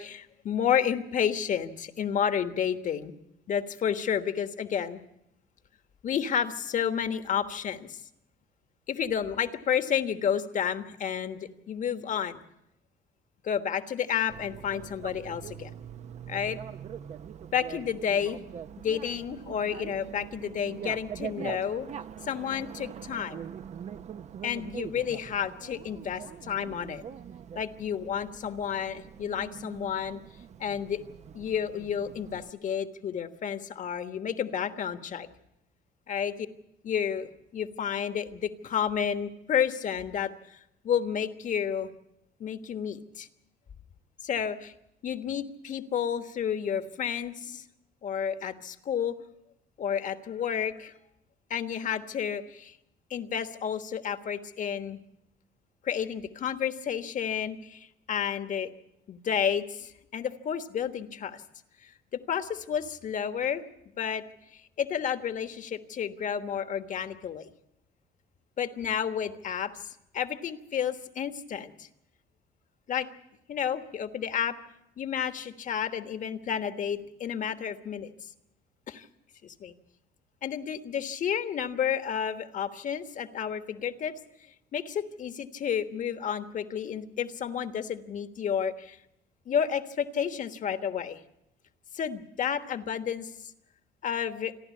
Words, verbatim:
More impatient in modern dating. That's for sure. Because again, we have so many options. If you don't like the person, you ghost them and you move on. Go back to the app and find somebody else again, right? Back in the day, dating or, you know, back in the day, getting to know someone took time, and you really have to invest time on it. Like you want someone, you like someone, and you you'll investigate who their friends are. You make a background check, right? You you, you find the common person that will make you make you meet. So you'd meet people through your friends or at school or at work, and you had to invest also efforts in creating the conversation and uh, dates, and of course, building trust. The process was slower, but it allowed relationship to grow more organically. But now with apps, everything feels instant. Like, you know, you open the app, you match, you chat, and even plan a date in a matter of minutes. Excuse me. And then the, the sheer number of options at our fingertips makes it easy to move on quickly in- if someone doesn't meet your your expectations right away. So that abundance of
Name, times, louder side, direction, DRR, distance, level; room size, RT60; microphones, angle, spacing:
voice 1, 0.0-3.1 3.5-5.0 6.0-8.0 8.9-11.4 11.7-12.4 13.4-15.7 16.3-16.6 17.5-18.4 18.8-21.9 22.2-23.4 24.4-27.0 27.5-30.2 30.6-31.0 31.3-35.3 36.1-36.3 36.8-40.6 40.8-41.9 42.4-43.3 44.2-44.7 45.0-47.6 48.0-49.1 49.8-50.9 51.5-52.8 53.1-55.0 55.8-58.7 59.1-61.4 61.8-61.9 62.3-63.6 64.0-64.2 64.5-67.5 68.6-71.9 72.9-73.1 73.5-74.6 75.0-78.1 78.9-79.1 79.4-79.7 80.4-84.2 84.7-89.0 89.4-91.2 91.9-93.3 94.0-94.5, left 8 dB, 50° left, 8 dB, 1.4 m, -31 dB
Bicycle, 14.3-32.5, right 8 dB, 40° right, 0.7 m, -43 dB
28.0 x 11.0 x 8.4 m, 0.84 s
cardioid pair, 110°, 17 cm